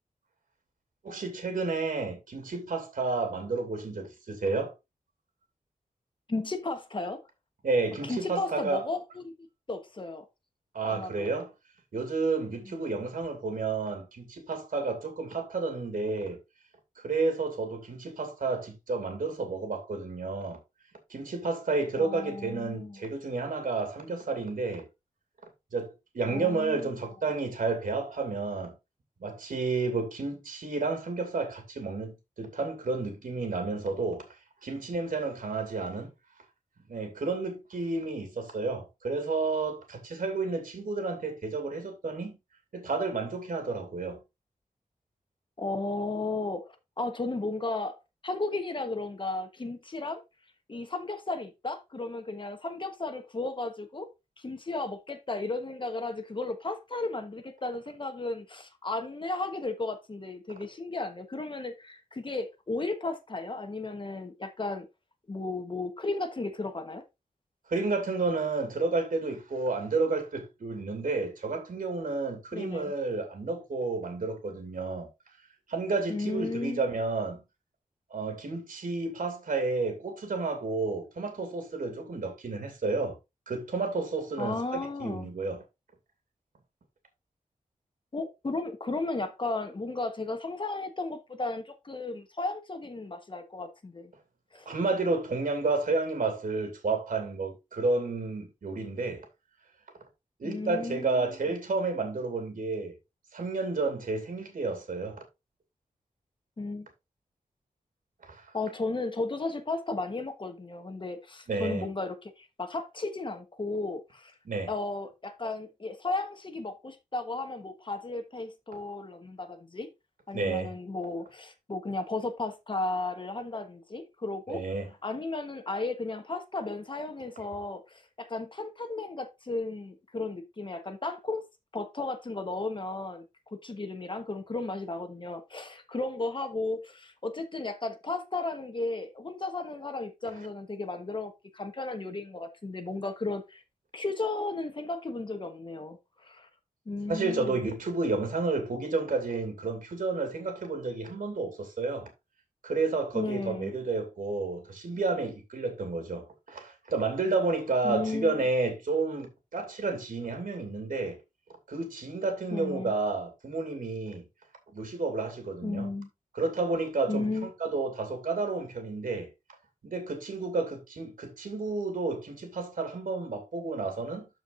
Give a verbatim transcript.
혹시 최근에 김치 파스타 만들어 보신 적 있으세요? 김치 파스타요? 네, 아, 김치 김치 파스타 파스타가, 먹어본 적도 없어요. 아, 하나도. 그래요? 요즘 음. 유튜브 영상을 보면 김치 파스타가 조금 핫하던데, 그래서 저도 김치 파스타 직접 만들어서 먹어봤거든요. 김치 파스타에 들어가게 되는 어, 재료 중에 하나가 삼겹살인데, 이제 양념을 좀 어, 적당히 잘 배합하면 마치 뭐 김치랑 삼겹살 같이 먹는 듯한 그런 느낌이 나면서도 김치 냄새는 강하지 않은 네, 그런 느낌이 있었어요. 그래서 같이 살고 있는 친구들한테 대접을 해줬더니 다들 만족해 하더라고요. 어, 아, 저는 뭔가 한국인이라 그런가 김치랑 이 삼겹살이 있다? 그러면 그냥 삼겹살을 구워가지고 김치와 먹겠다 이런 생각을 하지 그걸로 파스타를 만들겠다는 생각은 안 하게 될 것 같은데 되게 신기하네요. 그러면은 그게 오일 파스타예요? 아니면은 약간 뭐, 뭐 크림 같은 게 들어가나요? 크림 같은 거는 들어갈 때도 있고 안 들어갈 때도 있는데 저 같은 경우는 네네. 크림을 안 넣고 만들었거든요. 한 가지 팁을 음, 드리자면 어, 김치 파스타에 고추장하고 토마토 소스를 조금 넣기는 했어요. 그 토마토 소스는 아. 스파게티용이고요. 어, 그럼, 그러면 약간 뭔가 제가 상상했던 것보다는 조금 서양적인 맛이 날 것 같은데. 한마디로 동양과 서양의 맛을 조합한 뭐 그런 요리인데 일단 제가 음, 제일 처음에 만들어 본 게 삼 년 전 제 생일 때였어요. 음. 아, 저는, 저도 사실 파스타 많이 해 먹거든요. 근데 저는 네, 뭔가 이렇게 막 합치진 않고, 네, 어, 약간 예, 서양식이 먹고 싶다고 하면 뭐 바질 페이스토를 넣는다든지 네, 아니면은 뭐, 뭐 그냥 버섯 파스타를 한다든지 그러고 네. 아니면은 아예 그냥 파스타 면 사용해서 약간 탄탄면 같은 그런 느낌의 약간 땅콩 버터 같은 거 넣으면 고추기름이랑 그런 그런 맛이 나거든요. 그런 거 하고 어쨌든 약간 파스타라는 게 혼자 사는 사람 입장에서는 되게 만들어 먹기 간편한 요리인 것 같은데 뭔가 그런 퓨전은 생각해 본 적이 없네요. 사실 저도 음, 유튜브 영상을 보기 전까진 그런 퓨전을 생각해 본 적이 한 번도 없었어요. 그래서 거기에 더 네. 매료되었고 더 신비함에 이끌렸던 거죠. 일단 만들다 보니까 음, 주변에 좀 까칠한 지인이 한 명 있는데 그 지인 같은 네네. 경우가 부모님이 요식업을 하시거든요. 음, 그렇다 보니까 좀 음, 평가도 다소 까다로운 편인데 근데 그 친구가 그, 김, 그 친구도 김치 파스타를 한번 맛보고 나서는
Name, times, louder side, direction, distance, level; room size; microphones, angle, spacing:
voice 1, 1.0-4.7 7.6-8.8 10.7-11.5 11.9-16.4 17.0-20.6 21.1-24.9 25.7-28.8 29.2-34.3 34.6-36.1 36.9-42.4 42.7-44.2 67.7-75.1 75.7-77.4 78.1-83.2 83.5-85.6 94.7-99.3 100.4-103.0 103.3-105.2 108.2-108.5 111.5-111.9 114.4-114.7 120.3-120.7 124.5-124.9 147.1-152.1 152.6-161.2 161.7-164.3 164.7-165.9 166.3-169.3 169.8-174.3, right 3 dB, 75° right, 2.6 m, -31 dB
voice 2, 6.3-7.2 8.0-9.0 9.2-9.3 9.7-10.2 10.9-11.3 12.8-13.0 22.0-23.0 26.3-26.9 45.6-48.0 48.2-50.2 50.7-54.1 54.4-64.9 65.3-67.0 72.5-72.9 76.1-76.9 84.4-85.3 88.1-94.1 94.5-94.7 100.4-101.3 106.6-106.9 108.5-114.3 114.7-119.9 120.3-124.6 125.0-131.4 131.7-133.2 133.5-143.6 143.9-146.5 146.9-147.6 153.1-153.7 157.8-158.4 162.5-162.9 165.6-166.1 167.1-167.5, left 2 dB, 35° left, 1.2 m, -34 dB
13.0 x 4.7 x 2.6 m
wide cardioid pair, 130°, 14 cm